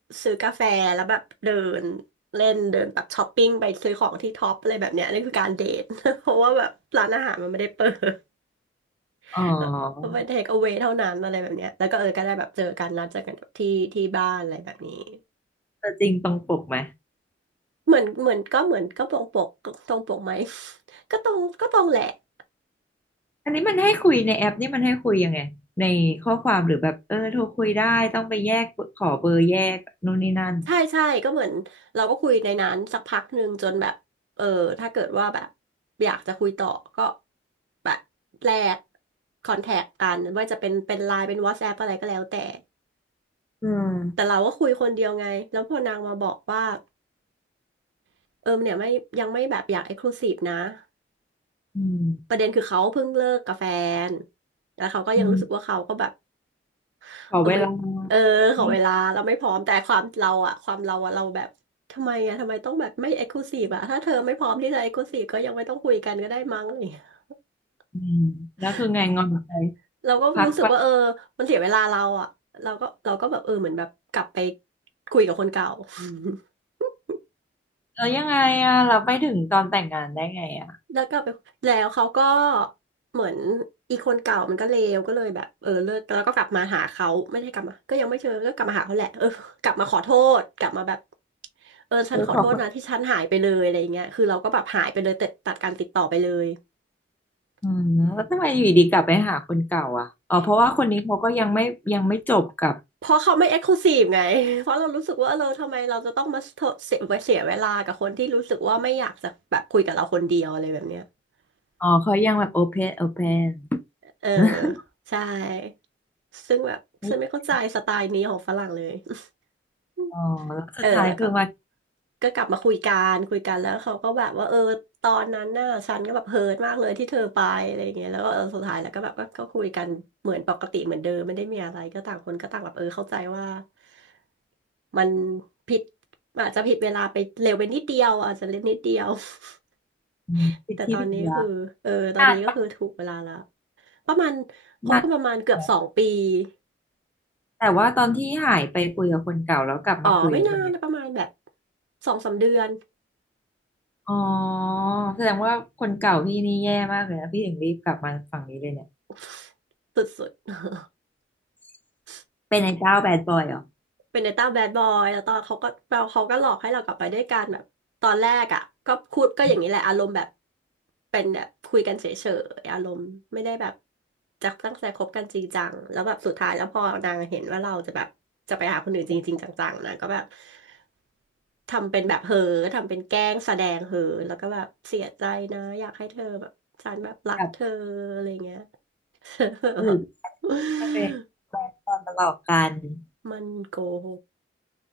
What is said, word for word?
ซื้อกาแฟ แล้วแบบเดินเล่น เดินแบบชอปปิงไปซื้อของที่ท็อป อะไรแบบเนี้ย นี่คือการเดต เพราะว่าแบบร้านอาหารมันไม่ได้ เปิด อ๋ก็ ก็ไปอ เทกเอาเวย์เท่านั้น อะไรแบบเนี้ย แล้วก็ เออ ก็ได้แบบเจอกัน นัดเจอกันแบบที่ ที่บ้าน อะไรแบบนี้ ตัวจริงตรงปกไหม? เหมือน เหมือน ก็เหมือน ก็ตรงปก ก ตรงปกไหม? ก็ตรง ก็ตรงแหละ อันนี้มันให้คุย ในแอปนี่มันให้คุยยังไง? ในข้อความ หรือแบบ เออ โทรคุยได้ ต้องไปแยก ป ขอเบอร์แยกนู่นนี่นั่น ใช่ ๆ ก็เหมือนเราก็คุยในนั้นสักพักหนึ่งจนแบบ เอ่อ ถ้าเกิดว่าแบบอยากจะคุยต่อ ก็แบบแลกคอนแท็กต์กัน ไม่ว่าจะเป็น เป็น ไลน์ เป็น WhatsApp อะไรก็แล้วแต่ อืแตม ่เราก็คุยคนเดียวไง แล้วพอนางมาบอกว่า เออ เนี่ยไม่ ยังไม่แบบอยาก เอ็กซ์คลูซีฟ นะ อืม ประเด็นคือเขาเพิ่งเลิกกับแฟน แล้วเขาก็ยังรู้สึกอืม ว่าเขาก็แบบ เออ ขอเวลไม่ า เออ ขอเวลา เราไม่พร้อม แต่ความเราอะ ความเราอะ เราแบบ ทำไมอะ ทำไมต้องแบบไม่ เอ็กซ์คลูซีฟ อะ ถ้าเธอไม่พร้อมที่จะ เอ็กซ์คลูซีฟ ก็ยังไม่ต้องคุยกันก็ได้มั้ง อะไรอย่างเงี้ย อืม แล้วคือไง งอนไป เราก็พักไป รู้สึกว่า เออ มันเสียเวลาเราอะ เราก็ เราก็แบบ เออ เหมือนแบบกลับไปคุยกับคนเก่า แล้วยังไงอะ แล้วไปถึงตอนแต่งงานได้ไงอะ? แล้วกลับไป แล้วเขาก็ เหมือนอีคนเก่ามันก็เลว ก็เลยแบบ เออ เลิก แล้วก็กลับมาหาเขา ไม่ได้กลับมา ก็ยังไม่เชิง ก็กลับมาหาเขาแหละ เออ กลับมาขอโทษ กลับมาแบบ เออ "ฉเันขอโทษออ นะที่ฉันหายไปเลย" อะไรอย่างเงี้ย คือเราก็แบบหายไปเลย เต็ด ตัดการติดต่อไปเลย อืม แล้วทำไมอยู่ดี ๆ กลับไปหาคนเก่าอะ? อ๋อ เพราะว่าคนนี้เขาก็ยังไม่ ยังไม่จบกับ เพราะเขาไม่ เอ็กซ์คลูซีฟ ไง เพราะเรารู้สึกว่า เออ ทำไมเราจะต้องมา ส โท เสีย ไปเสียเวลากับคนที่รู้สึกว่า ไม่อยากจะแบบคุยกับเราคนเดียว อะไรแบบเนี้ย อ๋อ เขายังแบบ โอเพน โอเพน เออ ใช่ ซึ่งแบบ ฉันไม่เข้าใจสไตล์นี้ของฝรั่งเลย อ๋อ แล้วสุเออ ดท้ายคแล้วกื็ อมา ก็กลับมาคุยกัน คุยกัน แล้วเขาก็แบบว่า "เออ ตอนนั้นน่ะ ฉันก็แบบ hurt มากเลยที่เธอไป" อะไรอย่างเงี้ย แล้วก็ เออ สุดท้ายแล้วก็แบบ ก็ ก็คุยกันเหมือนปกติเหมือนเดิม ไม่ได้มีอะไร ก็ต่างคนก็ต่างแบบ เออ เข้าใจว่า มันผิด อาจจะผิดเวลาไป เร็วไปนิดเดียว อาจจะเล็กนิดเดียว อืม ผิดที่ผิดเวลแต่ตอนนี้ก็า คือ เออ ตอนนี้ก็คือถูกเวลาแล้ว ประมาณ คบกันประมาณเกือบ สอง ปี แต่ว่าตอนที่หายไปคุยกับคนเก่า แล้วกลับมอ๋อ าคุยไม่นกับคานน เนี้ย ประมาณแบบ สองสาม เดือน อ๋อ แสดงว่าคนเก่าพี่นี่แย่มากเลยนะ พี่ถึงรีบกลับมาฝั่งนี้เลยเนี่ย สุด ๆ เป็นไอ้เจ้าแบดบอยเหรอ? เป็นไอ้เต้าแบดบอย แล้วตอนเขาก็ เรา เขาก็หลอกให้เรากลับไปด้วยกันแบบ ตอนแรกอะก็พูด ก็อย่างงี้แหละ อารมณ์แบบ เป็นแบบคุยกันเฉย ๆ อารมณ์ไม่ได้แบบจะตั้งใจคบกันจริงจัง แล้วแบบสุดท้ายแล้วพอนางเห็นว่าเราจะแบบ จะไปหาคนอื่นจริง ๆ จัง ๆ นางก็แบบ ทำเป็นแบบเพ้อ ทำเป็นแกล้งแสดงเพ้อ แล้วก็แบบ "เสียใจนะ อยากให้เธอแบบ ฉันแบบรักเธอ" อะไรอย่างเงี้ย หรือ ตอนมาหลอกกัน มันโกหก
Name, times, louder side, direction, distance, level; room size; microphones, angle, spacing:
voice 1, 0.1-2.0 2.3-8.1 9.3-9.7 10.0-15.2 17.9-22.1 30.7-31.6 31.9-33.9 34.4-35.5 36.0-37.1 37.8-38.0 38.4-38.8 39.4-42.6 44.2-46.8 48.5-50.8 52.3-54.2 54.8-56.1 57.0-57.7 58.1-61.5 61.9-67.0 68.6-68.9 70.0-71.1 71.4-72.3 72.6-73.9 74.1-74.5 75.1-76.4 76.8-77.2 80.9-81.3 81.6-82.7 83.1-83.6 83.9-91.0 91.9-96.6 103.0-111.0 114.2-114.7 115.1-115.7 116.3-116.8 117.1-119.3 120.0-120.1 120.8-121.3 122.2-124.8 125.0-133.6 134.9-135.4 135.7-135.8 136.4-139.5 140.4-143.4 144.1-144.5 144.9-146.5 150.0-151.3 152.0-152.8 159.2-159.5 160.0-160.9 162.1-162.2 164.1-167.6 168.0-170.3 171.1-173.7 174.4-178.1 178.5-180.6 181.7-186.5 186.8-188.7 189.2-189.9 190.4-191.2 193.2-194.2, right 5 dB, 75° right, 0.4 m, -24 dB
voice 2, 9.3-10.1 15.8-16.9 23.5-25.5 25.8-30.7 43.6-44.1 51.7-52.2 55.2-55.4 57.3-58.1 58.6-58.8 67.9-69.7 70.4-70.7 78.0-80.7 92.1-92.6 97.6-102.8 111.8-113.8 114.4-114.8 117.0-117.1 120.1-121.5 140.3-141.4 142.2-142.5 144.8-145.0 145.6-145.7 147.6-150.5 154.1-158.8 162.5-163.6 187.4-187.5 189.8-190.0 190.9-191.1 191.5-193.0, left 1 dB, 10° left, 0.5 m, -22 dB
3.6 x 2.1 x 3.9 m
head